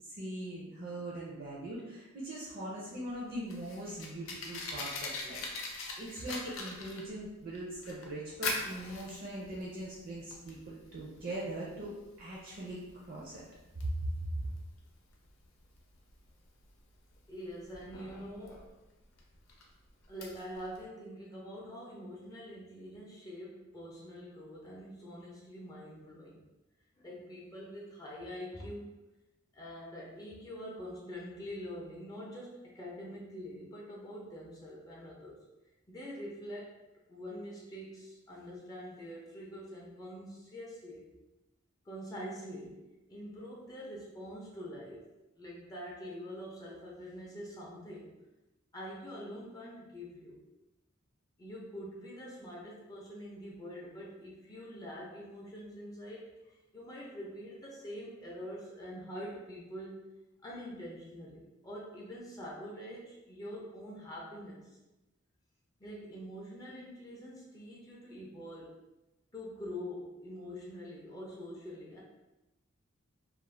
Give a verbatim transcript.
seen, heard, and valued, which is honestly one of the most beautiful parts of life. It's like intelligence builds the bridge, but emotional intelligence brings people together to actually cross it. Yes, and you know, like I have been thinking about how emotional intelligence shape personal growth, and it's honestly mind blowing. Like people with high I Q and E Q are constantly learning, not just academically, but about themselves and others. They reflect one mistakes, understand their triggers, and consciously concisely improve their response to life. Like that level of self awareness is something I Q alone can't give you. You could be the smartest person in the world, but if you lack emotions inside, you might repeat the same errors and hurt people unintentionally, or even sabotage your own happiness. Like emotional intelligence teach you to evolve, to grow emotionally or socially,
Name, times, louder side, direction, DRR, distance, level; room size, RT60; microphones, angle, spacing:
voice 1, 0.0-13.4 13.8-14.5, right 1 dB, 45° right, -6 dB, 0.5 m, -40 dB
Fire, 3.1-20.8, left 3 dB, 70° left, 0.5 m, -43 dB
voice 2, 17.3-18.7 20.1-26.4 27.0-28.9 29.5-35.4 35.9-36.8 37.1-41.1 41.8-42.8 43.1-45.0 45.4-48.1 48.7-50.4 51.4-60.0 60.4-64.7 65.8-68.7 69.3-72.0, equal, 20° left, -5 dB, 0.4 m, -45 dB
2.4 x 2.0 x 3.2 m, 1.0 s
head